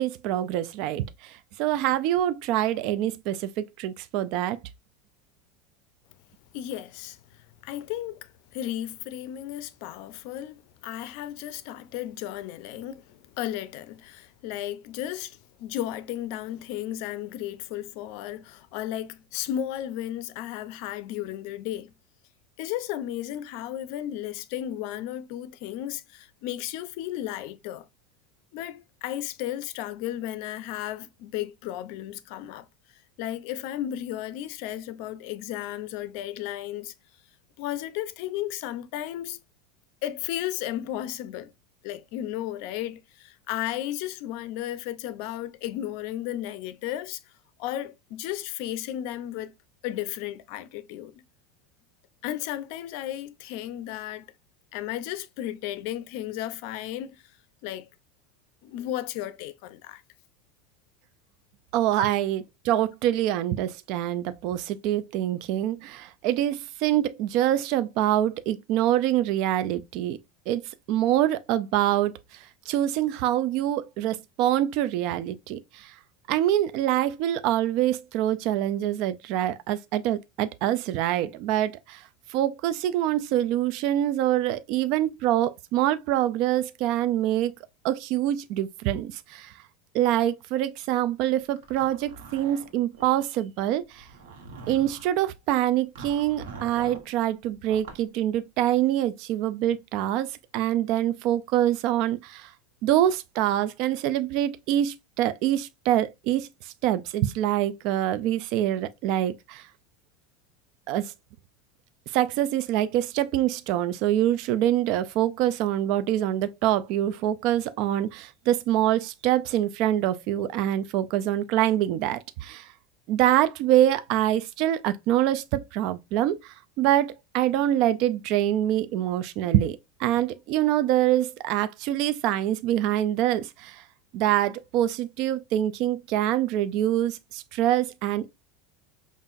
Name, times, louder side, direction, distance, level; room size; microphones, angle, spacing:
voice 1, 0.0-4.6 61.7-70.2 70.5-70.6 70.9-72.1 72.7-75.9 76.3-82.0 82.3-87.5 87.8-89.5 89.9-94.1 94.7-102.5 102.8-109.7 110.9-111.1 112.1-122.7 123.1-133.8 134.1-138.3, right 12 dB, 55° right, 0.3 m, -25 dB
voice 2, 6.5-21.9 22.6-27.9 28.5-32.7 33.2-36.9 37.6-39.4 40.0-41.5 41.8-47.2 47.6-49.5 49.8-51.1 52.2-54.3 54.7-57.3 57.6-57.9 58.6-60.0 62.0-62.1, left 12 dB, 60° left, 0.5 m, -34 dB
Zipper (clothing), 91.6-93.1 93.9-95.1 96.0-97.1 97.6-98.1, right 4 dB, 80° right, 1.1 m, -43 dB
5.5 x 2.5 x 2.5 m
supercardioid pair, 140°, 0 cm